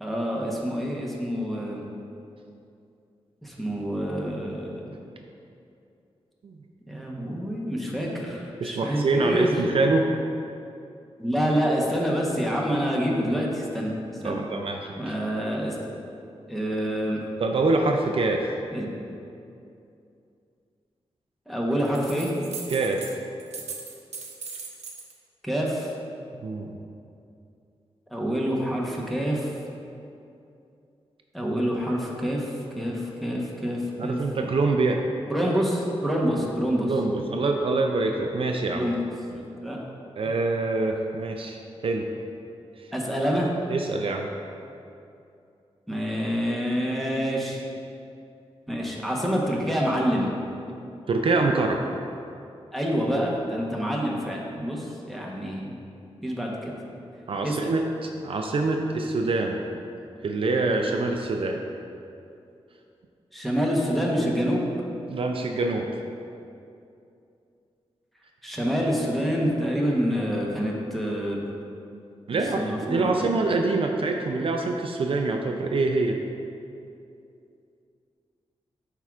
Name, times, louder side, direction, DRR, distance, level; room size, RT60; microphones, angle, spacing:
voice 1, 0.0-1.8 3.4-4.9 6.9-9.6 11.2-13.9 14.2-14.4 15.0-16.0 16.5-17.2 18.7-18.9 21.5-22.3 25.4-25.9 28.1-29.5 31.3-32.5 32.8-34.2 35.3-36.9 38.7-38.9 39.6-39.8 42.9-43.5 45.9-47.6 48.7-50.3 52.7-55.8 56.2-56.7 57.4-57.7 63.3-64.6 68.4-71.4 72.3-73.2, equal, ahead, -3 dB, 1.0 m, -27 dB
voice 2, 8.6-10.1 14.2-15.2 17.4-18.5 22.7-23.1 26.3-26.8 34.0-35.0 36.8-38.9 40.2-42.0 42.8-42.9 43.7-44.3 51.1-51.8 57.3-59.6 60.2-61.6 65.1-66.0 72.3-76.2, right 3 dB, 55° right, 2 dB, 0.4 m, -25 dB
sound 1, 21.8-23.1 23.4-25.1, right 4 dB, 90° right, 0.7 m, -38 dB
11.0 x 4.6 x 2.4 m, 2.6 s
wide cardioid pair, 115°, 11 cm